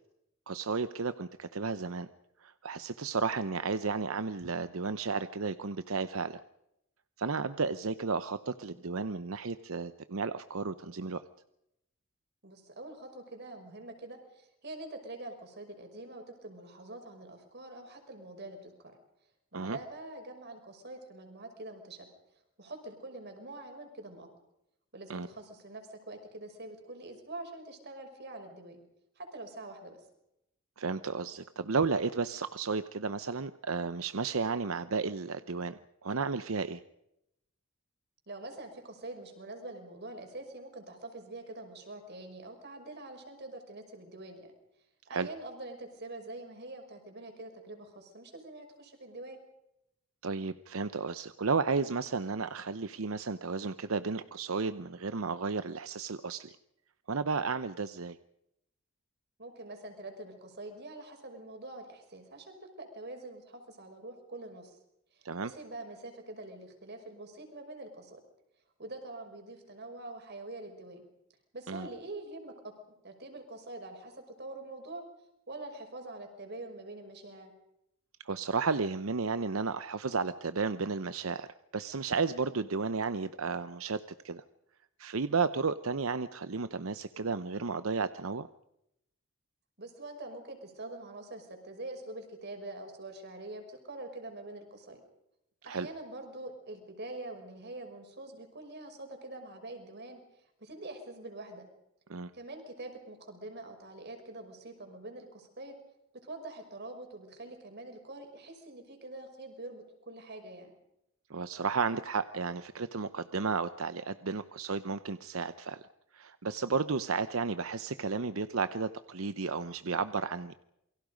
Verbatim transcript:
قصايد كده كنت كاتبها زمان، وحسيت الصراحة إني عايز يعني أعمل ديوان شعر كده يكون بتاعي فعلًا، فأنا أبدأ إزاي كده أخطط للديوان من ناحية تجميع الأفكار وتنظيم الوقت؟ بُص، أول خطوة كده مهمة كده هي إن أنت تراجع القصايد القديمة وتكتب ملاحظات عن الأفكار أو حتى المواضيع اللي بتتكرر. اهم، بعدها بقى جمع القصايد في مجموعات كده متشابهة وحط لكل مجموعة عنوان كده مؤقت، ولازم إمم، تخصص لنفسك وقت كده ثابت كل أسبوع عشان تشتغل فيه على الديوان حتى لو ساعة واحدة بس. فهمت قصدِك. طب لو لقيت بس قصايد كده مثلًا آآ مش ماشية يعني مع باقي الديوان، هو أنا أعمل فيها إيه؟ لو مثلا في قصايد مش مناسبة للموضوع الأساسي ممكن تحتفظ بيها كده لمشروع تاني أو تعدلها علشان تقدر تناسب الديوان يعني. حلو، أحيانا أفضل إن أنت تسيبها زي ما هي وتعتبرها كده تجربة خاصة مش لازم يعني تخش في الديوان. طيب فهمت قصدِك. ولو عايز مثلًا إن أنا أخلّي في مثلًا توازن كده بين القصايد من غير ما أغيّر الإحساس الأصلي، هو أنا بقى أعمل ده إزاي؟ ممكن مثلا ترتب القصايد دي على حسب الموضوع والإحساس عشان تخلق توازن وتحافظ على روح كل نص، تمام، وسيب بقى مسافة كده للاختلاف البسيط ما بين القصائد، وده طبعا بيضيف تنوع وحيوية للديوان. بس إمم. قولي ايه يهمك أكتر، ترتيب القصايد على حسب تطور الموضوع ولا الحفاظ على التباين ما بين المشاعر؟ هو الصراحة اللي يهمني يعني إن أنا أحافظ على التباين بين المشاعر، بس مش عايز برضه الديوان يعني يبقى مشتت كده. في بقى طرق تانية يعني تخلّيه متماسك كده من غير ما أضيّع التنوع؟ بس هو انت ممكن تستخدم عناصر ثابتة زي أسلوب الكتابة أو صور شعرية بتتكرر كده ما بين القصايد. حلو، أحيانا برضو البداية والنهاية بنصوص بيكون ليها صدى كده مع باقي الديوان، بتدي إحساس بالوحدة. إمم، كمان كتابة مقدمة أو تعليقات كده بسيطة ما بين القصتين بتوضح الترابط وبتخلي كمان القارئ يحس إن في كده خيط بيربط كل حاجة يعني. هو الصراحة عندِك حق، يعني فكرة المقدمة أو التعليقات بين القصايد ممكن تساعد فعلًا، بس برضه ساعات يعني باحس كلامي بيطلع كده تقليدي أو مش بيعبّر عني،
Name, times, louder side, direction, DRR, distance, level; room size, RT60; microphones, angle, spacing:
voice 1, 0.5-2.1 2.4-6.4 7.2-11.2 19.5-19.8 25.1-25.3 30.8-36.8 45.1-45.3 50.2-56.6 57.1-58.2 65.2-65.5 71.7-71.9 78.2-81.5 81.7-84.4 85.0-88.5 95.7-95.9 102.1-102.3 111.3-115.9 116.1-120.5, right 4 dB, 85° right, 12 dB, 0.8 m, -33 dB
voice 2, 12.4-18.9 19.5-22.1 22.6-24.3 24.9-28.8 29.2-30.0 38.3-44.5 45.1-49.4 59.4-64.7 65.1-68.2 68.8-71.0 71.5-72.7 73.0-75.0 75.5-77.5 89.8-95.0 95.6-100.2 100.6-101.7 102.3-105.8 106.1-110.7, right 2 dB, 55° right, 5 dB, 5.8 m, -45 dB
28.5 x 23.5 x 5.3 m, 0.83 s
head